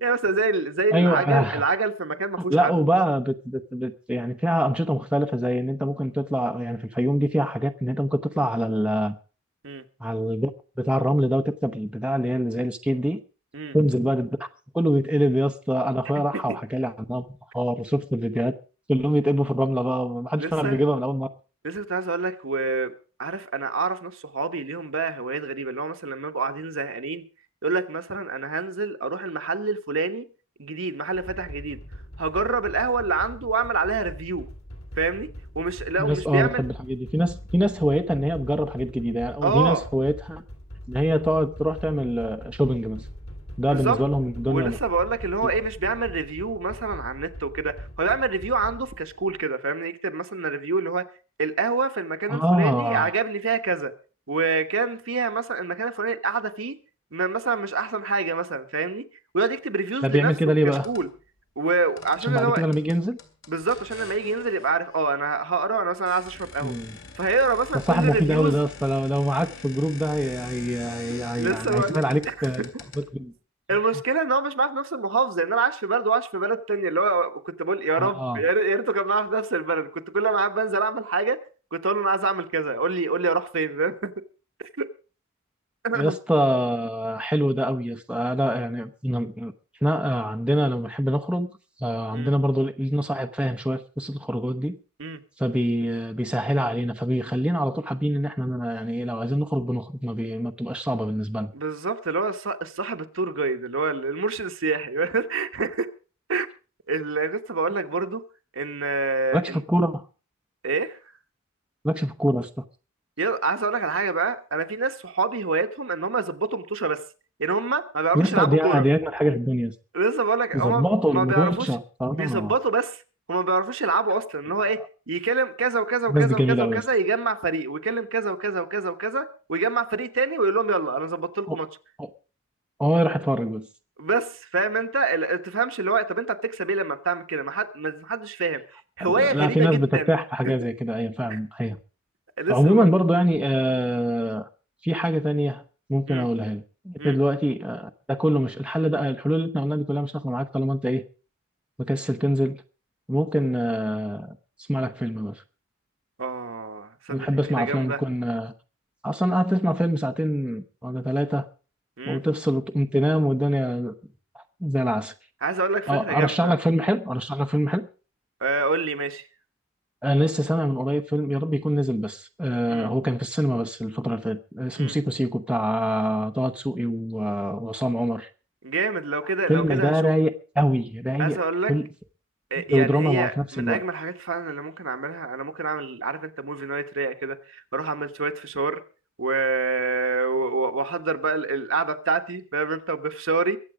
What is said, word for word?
يعني مثلا زي ال- زي ايوه. العجل العجل في مكان ما فيهوش لا عجل. وبقى بت بت بت يعني فيها انشطه مختلفه، زي ان انت ممكن تطلع، يعني في الفيوم دي فيها حاجات ان انت ممكن تطلع على ال... امم. على الجبل بتاع الرمل ده، وتركب البتاع اللي هي اللي زي السكيت دي، امم. تنزل بقى تتبقى. كله بيتقلب يا اسطى. انا اخويا راحها وحكى لي عنها بالنهار، وشفت الفيديوهات كلهم يتقلبوا في الرمله بقى، ما حدش فعلا لسه بيجيبها من اول مره. لسه كنت عايز اقول لك، وعارف انا اعرف ناس صحابي ليهم بقى هوايات غريبه، اللي هو مثلا لما يبقوا قاعدين زهقانين يقول لك مثلا انا هنزل اروح المحل الفلاني جديد، محل فاتح جديد، هجرب القهوه اللي عنده واعمل عليها ريفيو. فاهمني؟ ومش لا في ناس ومش اه بتحب بيعمل. الحاجات دي، في ناس في ناس هوايتها ان هي تجرب حاجات جديده يعني، وفي ناس اه هوايتها ان هي تقعد تروح تعمل شوبينج مثلا. ده بالنسبه بالظبط. لهم الدنيا. ولسه بقول لك اللي هو ايه، مش بيعمل ريفيو مثلا على النت وكده، هو بيعمل ريفيو عنده في كشكول كده، فاهمني؟ يكتب مثلا ريفيو اللي هو القهوه في المكان الفلاني اه عجبني فيها كذا، وكان فيها مثلا المكان الفلاني القعده فيه م- مثلا مش احسن حاجه مثلا، فاهمني؟ ويقعد يكتب ريفيوز ده بيعمل لنفسه كده في ليه بقى؟ كشكول. وعشان عشان اللي بعد كده هو لما يجي ينزل. بالظبط، عشان لما يجي ينزل يبقى عارف اه انا هقرا، انا مثلا عايز اشرب قهوه، مم. فهيقرا ده مثلا صاحب كل مفيد قوي ده يا الريفيوز. اسطى، لو لو معاك في الجروب ده هي هي هي هي لسه يعني هيسهل بقول- عليك صحبات كتير. المشكله ان هو مش معاه في نفس المحافظه، ان انا عايش في بلد وعايش في بلد تانية، اللي هو كنت بقول يا اه رب اه. يا ريت- يا ريته كان معاه في نفس البلد، كنت كل ما عاد بنزل اعمل حاجه كنت اقول له انا عايز اعمل كذا، قول لي قول لي اروح فين. يا اسطى حلو ده قوي يا اسطى. انا يعني إن- احنا آه، عندنا لما بنحب نخرج، آه، عندنا امم. برضو لينا صاحب فاهم شويه في قصه الخروجات دي، امم. فبيسهلها علينا، فبيخلينا على طول حابين ان احنا يعني ايه، لو عايزين نخرج بنخرج، ما, بي... ما بتبقاش صعبه بالنسبه لنا. بالظبط، اللي هو الص- الصاحب التور جايد، اللي هو المرشد السياحي. اللي لسه بقول لك برضو ان مالكش في ال... الكوره؟ ايه. مالكش في الكوره يا اسطى؟ يا- عايز اقول لك على حاجه بقى، انا في ناس صحابي هوايتهم ان هم يظبطوا مطوشه بس، يعني هم ما يا بيعرفوش اسطى يلعبوا دي دي كوره. اجمل حاجه في الدنيا يا اسطى. لسه بقول لك هما يظبطوا ما بيعرفوش، المدوشه اه. بيظبطوا بس، هما ما بيعرفوش يلعبوا اصلا، اللي هو ايه، يكلم كذا وكذا الناس دي وكذا جميله وكذا قوي يا وكذا اسطى. يجمع فريق، ويكلم كذا وكذا وكذا وكذا ويجمع فريق تاني ويقول لهم يلا انا ظبطت لكم هو ماتش. هو- هو راح يتفرج بس. بس فاهم انت ال- تفهمش اللي هو طب انت بتكسب ايه لما بتعمل كده؟ ما حد ما حدش فاهم. هواية لا في غريبة ناس جدا. بترتاح في حاجه زي كده، ايوه فعلا ايوه. لسه عموما بقول. برضو يعني آه في حاجة تانية ممكن امم. أقولها لك. أنت امم. دلوقتي آه ده كله مش الحل، ده الحلول اللي احنا قلناها دي كلها مش نافعة معاك طالما أنت إيه، مكسل تنزل. ممكن آه تسمع لك فيلم مثلا. اه أنا صدق، بحب دي أسمع فكرة أفلام، جامدة. ممكن آه أصلا قاعد تسمع فيلم ساعتين ولا ثلاثة، امم. وتفصل وتقوم تنام والدنيا زي العسل. عايز اقول لك فكرة أه أرشح لك جامدة. فيلم حلو، أرشح لك فيلم حلو. آه قول لي ماشي. أنا لسه سامع من قريب فيلم، يا رب يكون نزل، بس آه امم. هو كان في السينما بس الفترة اللي فاتت، اسمه امم. سيكو سيكو بتاع طه دسوقي و- وعصام عمر. جامد، لو كده لو الفيلم كده ده هشوف. رايق قوي، عايز رايق اقول فيلم لك يعني ودراما مع في هي نفس من اجمل الوقت. الحاجات فعلا اللي ممكن اعملها، انا ممكن اعمل عارف انت موفي نايت رايق كده، بروح اعمل شويه فشار و... و- واحضر بقى ال- القعده بتاعتي، فاهم انت، وبفشاري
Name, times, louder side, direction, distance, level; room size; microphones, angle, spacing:
voice 1, 0.0-2.7 9.6-9.8 13.5-13.8 16.5-16.6 20.4-20.8 21.6-22.9 23.2-27.2 27.6-30.3 30.6-31.8 32.2-34.5 35.0-35.3 35.5-36.6 39.4-39.8 43.7-44.0 44.5-51.1 51.4-53.9 54.3-56.8 57.1-59.0 59.3-60.3 60.6-61.1 61.6-62.6 63.5-66.7 67.2-68.6 71.1-72.7 73.7-81.4 81.7-84.1 84.8-84.9 85.8-86.2 92.1-92.3 95.0-95.2 101.5-105.9 106.3-106.5 106.9-108.2 108.5-109.6 110.6-111.0 113.2-117.0 117.4-118.9 119.9-120.8 121.1-121.7 122.1-123.0 123.3-124.8 125.1-131.7 134.0-138.6 139.0-140.2 141.3-141.4 142.4-142.9 146.1-146.3 147.0-147.2 156.2-158.0 162.0-162.2 165.4-166.5 168.4-169.3 172.7-172.9 174.8-175.0 178.6-180.1 181.2-181.7 182.5-188.8 189.2-193.6, right 4 dB, 70° right, 1.3 m, -26 dB
voice 2, 0.9-1.6 2.5-9.1 10.0-10.5 10.8-13.2 13.7-14.4 14.7-17.3 17.5-18.6 18.9-21.3 36.0-40.4 40.9-43.0 43.6-44.8 52.3-53.1 60.0-60.9 62.3-63.2 66.6-66.9 67.9-72.7 72.9-73.3 78.0-78.4 85.9-89.5 89.8-91.5 91.8-94.8 95.4-101.5 109.3-110.1 111.8-112.5 118.1-119.7 120.5-122.5 126.1-126.8 131.5-131.6 132.0-132.1 132.8-133.7 139.0-141.8 142.5-144.5 144.8-145.6 145.9-151.0 151.8-152.6 153.1-154.4 154.7-155.4 157.1-158.5 159.0-161.4 162.1-163.9 164.3-165.1 165.9-167.9 170.0-178.3 179.5-181.4 181.7-181.9 182.6-183.8, equal, 5° right, 0.8 m, -24 dB
sound 1, 31.1-49.4, equal, 80° left, 3.3 m, -41 dB
sound 2, 60.6-61.2 62.0-65.1 65.7-65.8 66.1-73.4, left 4 dB, 65° left, 2.6 m, -43 dB
23.0 x 8.0 x 5.0 m
head